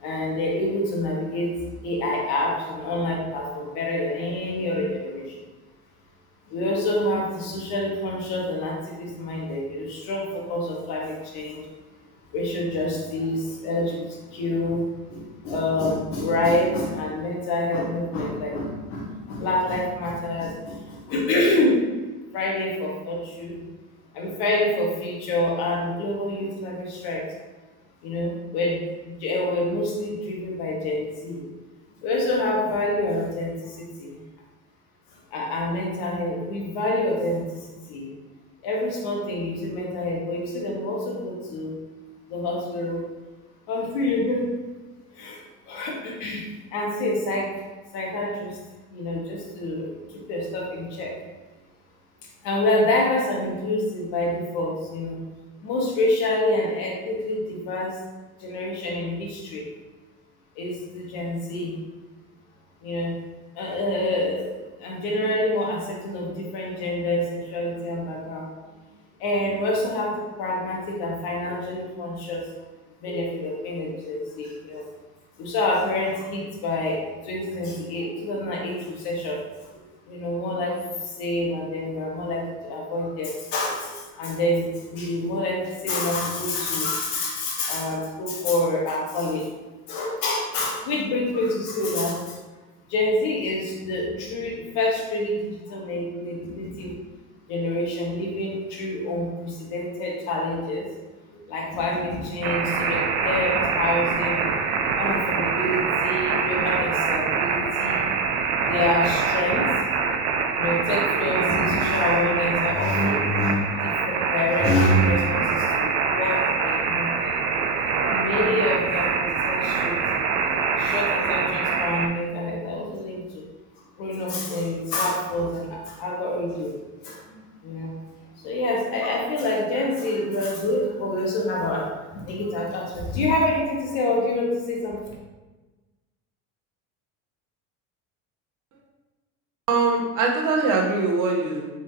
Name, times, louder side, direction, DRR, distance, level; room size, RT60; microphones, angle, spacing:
voice 1, 0.0-5.3 6.5-11.6 12.3-21.8 22.3-23.6 24.1-27.3 28.0-31.4 32.0-34.2 35.3-38.1 38.6-41.8 42.3-43.0 43.7-44.5 45.1-47.6 47.9-48.6 48.9-50.0 50.3-51.2 52.4-55.2 55.6-58.0 58.4-59.6 60.5-61.8 62.8-63.1 63.5-68.5 69.2-72.5 73.0-74.8 75.4-79.8 80.1-89.5 89.9-92.3 92.9-96.9 97.5-100.9 101.3-104.4 105.0-108.1 108.7-109.9 110.5-117.4 118.1-120.4 120.7-123.4 124.0-126.7 127.0-127.9 128.4-135.0, left 1 dB, 70° left, -2 dB, 1.3 m, -27 dB
sound 1, 102.4-122.1, right 5 dB, 80° right, 0.6 m, -24 dB
voice 2, 139.7-141.7, right 3 dB, 45° right, 1 dB, 1.0 m, -22 dB
3.7 x 3.7 x 2.7 m, 1.2 s
supercardioid pair, 90°, 43 cm